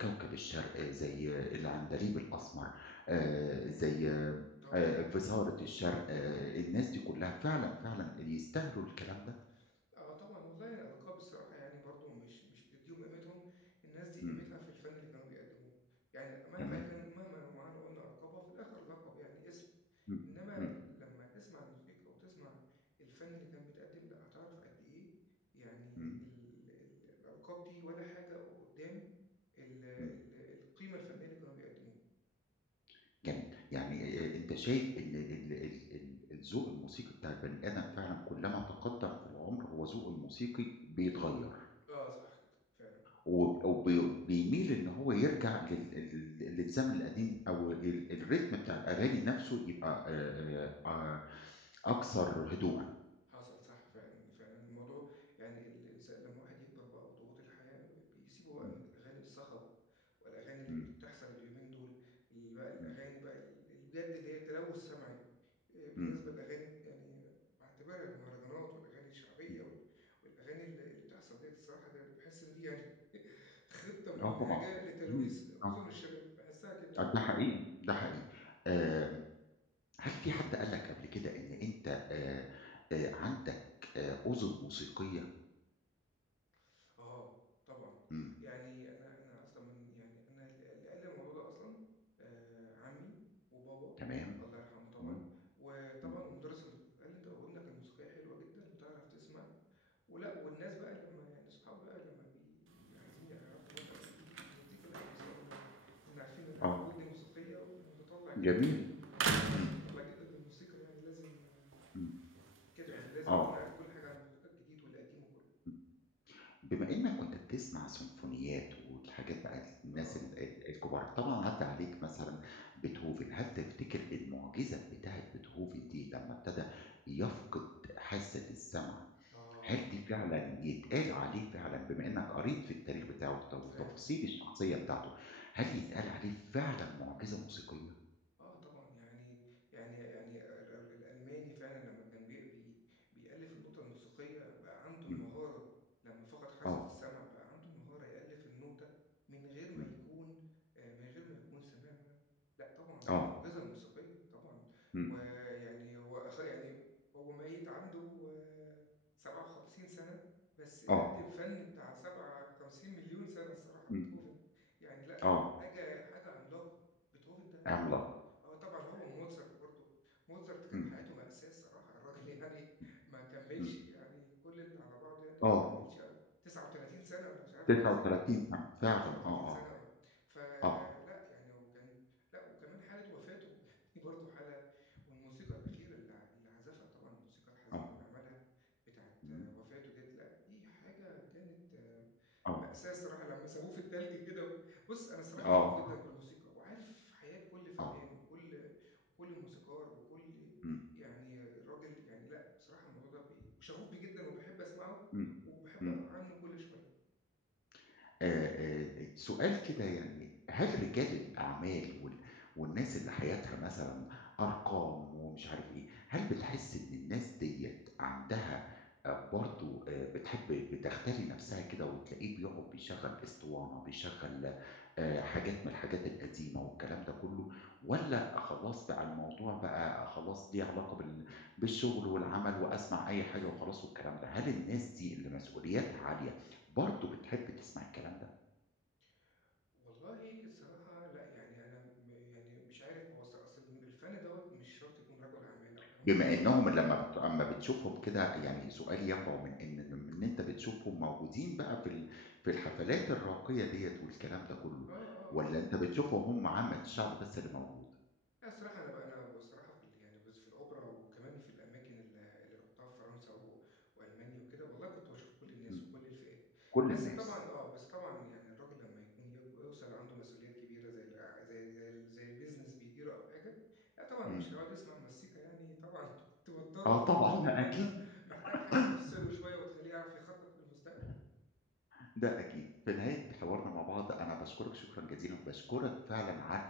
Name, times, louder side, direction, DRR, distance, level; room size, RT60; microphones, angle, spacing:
voice 1, 0.0-4.4 4.7-9.3 14.2-14.4 16.6-16.8 20.1-20.2 20.6-20.7 26.0-26.2 30.0-30.1 32.9-33.0 33.2-41.7 43.3-52.9 58.6-58.7 60.7-60.8 62.8-62.9 66.0-66.1 74.2-74.6 75.1-75.3 75.6-75.7 77.0-79.2 80.0-83.5 83.9-85.3 88.1-88.3 94.0-94.4 95.0-95.2 96.0-96.2 106.6-106.8 108.4-108.8 109.5-109.7 111.9-112.1 113.3-113.5 115.7-115.8 116.3-127.6 127.9-129.4 129.6-137.9 145.1-145.2 146.6-146.8 149.8-149.9 153.1-153.3 154.9-155.1 160.9-161.1 163.9-164.1 165.2-165.4 167.6-168.0 170.7-170.9 173.6-173.7 175.4-175.6 177.7-179.6 180.6-180.7 187.7-187.8 189.2-189.5 192.4-192.6 195.4-195.8 197.8-197.9 200.6-200.8 205.1-205.3 205.8-205.9 207.8-217.7 218.0-238.3 246.0-254.9 255.3-257.8 265.7-265.8 266.7-267.2 274.3-274.4 276.8-277.8 278.7-278.9 281.9-286.6, left 2 dB, 50° left, 3 dB, 0.8 m, -38 dB
voice 2, 3.6-4.1 4.6-4.9 9.5-15.7 16.1-19.6 19.9-25.1 25.5-29.0 29.5-31.9 41.9-42.4 42.7-43.0 53.3-59.6 59.9-65.2 65.7-67.3 67.6-72.8 73.1-77.0 78.1-78.3 86.5-87.3 87.7-91.8 92.2-93.2 93.5-93.9 94.4-99.5 99.7-108.9 109.2-111.8 112.2-112.3 112.7-115.4 119.9-120.3 121.6-121.7 129.3-129.8 133.6-134.0 138.4-145.6 146.0-148.9 149.3-150.4 150.7-152.2 152.6-156.8 157.1-158.9 159.2-160.2 160.6-165.2 165.6-166.6 167.2-168.1 168.4-176.1 176.4-177.9 179.0-181.9 182.3-188.7 188.9-200.5 200.9-205.0 205.4-206.8 233.3-233.6 239.0-246.4 254.9-255.5 258.4-276.1 276.4-281.2, left 1 dB, 70° left, -1 dB, 3.1 m, -52 dB
sound 1, 102.7-108.3 108.6-110.6 111.1-114.2, right 4 dB, 85° right, 1.1 m, -44 dB
12.0 x 5.9 x 5.4 m, 0.91 s
head